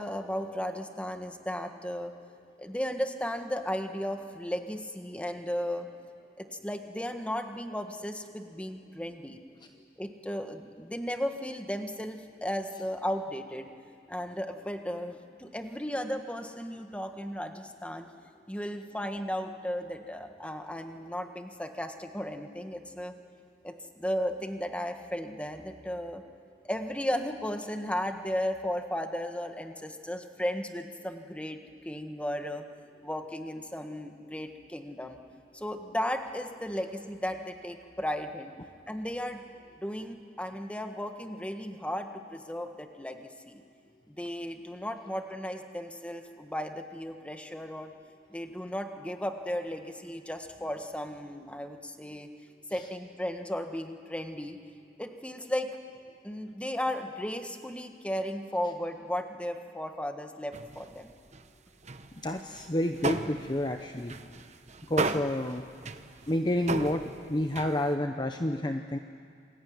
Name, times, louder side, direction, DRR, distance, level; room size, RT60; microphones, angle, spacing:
voice 1, 0.0-2.1 2.6-5.9 6.4-9.4 10.0-13.7 14.1-18.1 18.5-23.1 23.6-26.2 26.6-32.6 33.0-35.2 35.5-38.5 38.9-39.4 39.8-43.6 44.1-47.9 48.3-52.3 52.7-54.6 55.0-55.7 56.2-61.1, equal, 5° left, 6 dB, 1.5 m, -35 dB
sound 1, 60.5-61.5 61.8-67.9, right 3 dB, 40° right, 1.0 m, -36 dB
voice 2, 62.2-64.1 64.9-65.6 66.3-67.0 67.3-69.0, left 1 dB, 25° left, 5 dB, 0.9 m, -29 dB
27.5 x 21.0 x 9.6 m, 2.3 s
head